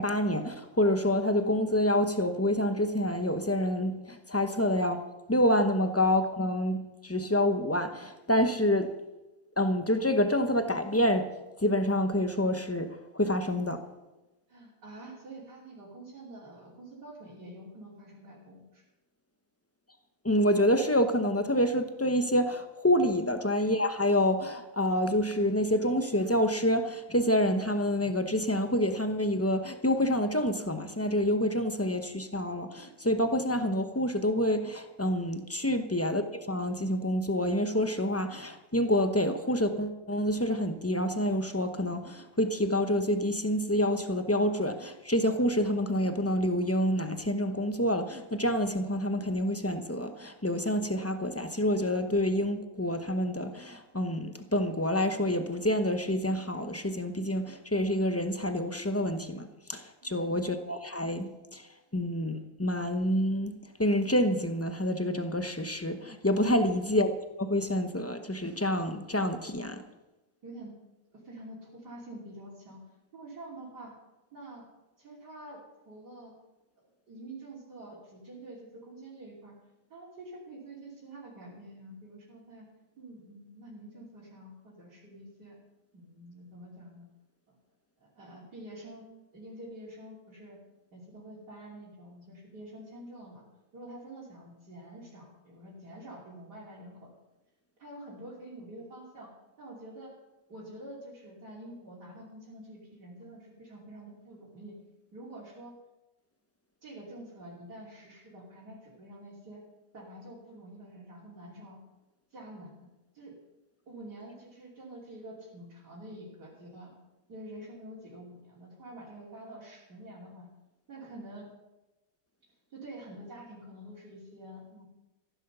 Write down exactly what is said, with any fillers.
八年，或者说他的工资要求不会像之前有些人猜测的要六万那么高，可能只需要五万。但是，嗯，就这个政策的改变，基本上可以说是会发生的。啊，所以他那个工签的工资标准也有可能发生改动，是？嗯，我觉得是有可能的，特别是对一些护理的专业，还有呃，就是那些中学教师这些人，他们那个之前会给他们一个优惠上的政策嘛，现在这个优惠政策也取消了，所以包括现在很多护士都会嗯去别的地方进行工作，因为说实话，英国给护士的工资确实很低，然后现在又说可能会提高这个最低薪资要求的标准，这些护士他们可能也不能留英拿签证工作了，那这样的情况他们肯定会选择流向其他国家。其实我觉得对于英国他们的嗯本国来说也不见得是一件好的事情，毕竟这也是一个人才流失的问题嘛。就我觉得还嗯蛮令人震惊的，他的这个整个实施也不太理解为什么会选择就是这样这样的提案。有点非常的突发性比较强。如果这样的话，那其实它除了呃移民政策只针对就是工签这一块儿，它其实可以做一些其他的改变呀，比如说在嗯嗯难民政策上，或者是一些嗯怎么讲呢？呃呃毕业生应届毕业生不是每次都会发那种就是毕业生签证嘛？如果他真的想减少，比如说减少这种外来人口的话，他有很多可以努力的方向。但我觉得，我觉得就是在英国拿到工签的这一批人真的是非常非常的不容易。如果说这个政策一旦实施的话，那只会让那些本来就不容易的人，然后难上加难。就是五年，其实真的是一个挺长的一个阶段了，因为人生能有几个五年的？突然把这个拉到十年的话，那可能就对很多家庭可能都是一些嗯。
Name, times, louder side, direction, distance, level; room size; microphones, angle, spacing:
voice 1, 0.0-5.0 5.3-8.9 9.6-11.3 11.6-13.8 20.2-61.6 61.9-63.5 63.8-67.1 67.4-69.8, left 1 dB, 15° left, 0.5 m, -27 dB
voice 2, 14.5-18.8 35.7-35.9 60.0-60.4 66.7-66.9 70.4-70.7 71.2-72.8 73.1-73.9 74.3-74.6 75.0-76.3 77.1-79.5 79.9-82.7 83.0-85.6 85.9-87.1 88.0-89.0 89.3-90.6 90.9-93.5 93.7-97.0 97.8-99.3 99.6-100.1 100.5-104.8 105.1-105.7 106.8-109.6 109.9-111.8 112.3-112.9 113.1-113.3 113.9-116.9 117.3-120.5 120.9-121.5 122.7-124.9, right 1 dB, 70° right, 3.7 m, -47 dB
15.0 x 11.0 x 6.8 m
omnidirectional pair, 1.8 m